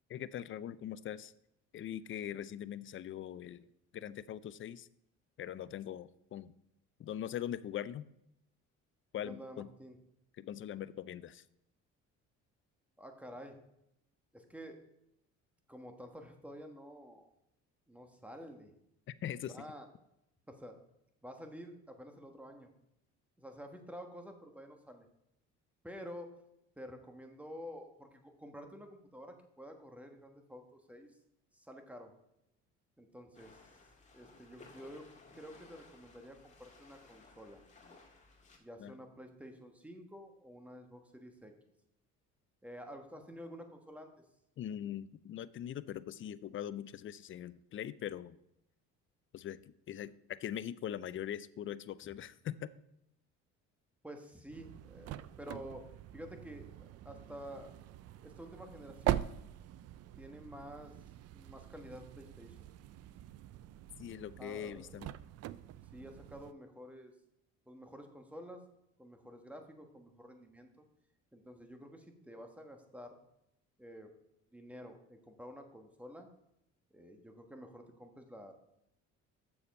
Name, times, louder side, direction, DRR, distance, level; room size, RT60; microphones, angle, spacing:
voice 1, 0.1-1.3 1.7-3.6 3.9-4.9 5.4-6.5 7.0-8.1 9.1-9.7 10.4-11.4 19.1-19.5 38.8-39.0 44.6-48.4 49.3-49.6 49.9-52.7 64.0-65.1, left 10 dB, 40° left, 16 dB, 0.5 m, -41 dB
voice 2, 9.2-10.0 13.0-13.6 14.3-14.8 15.7-17.3 17.9-18.7 19.5-19.9 20.5-20.8 21.2-22.7 23.4-25.1 25.8-26.4 26.8-31.1 31.5-32.1 33.0-33.6 34.1-37.6 38.6-41.5 42.6-44.1 54.0-55.9 56.1-57.7 58.2-59.3 60.2-61.0 61.3-62.7 64.4-64.9 65.9-67.1 67.7-68.6 69.0-70.9 71.3-73.2 73.8-74.1 74.5-76.3 76.9-78.5, equal, 5° right, 5 dB, 1.4 m, -50 dB
sound 1, 33.3-38.6, left 3 dB, 25° left, 2.0 m, -59 dB
sound 2, 54.5-66.5, right 13 dB, 55° right, 0.4 m, -43 dB
6.9 x 6.9 x 5.3 m, 0.81 s
cardioid pair, 95°, 30 cm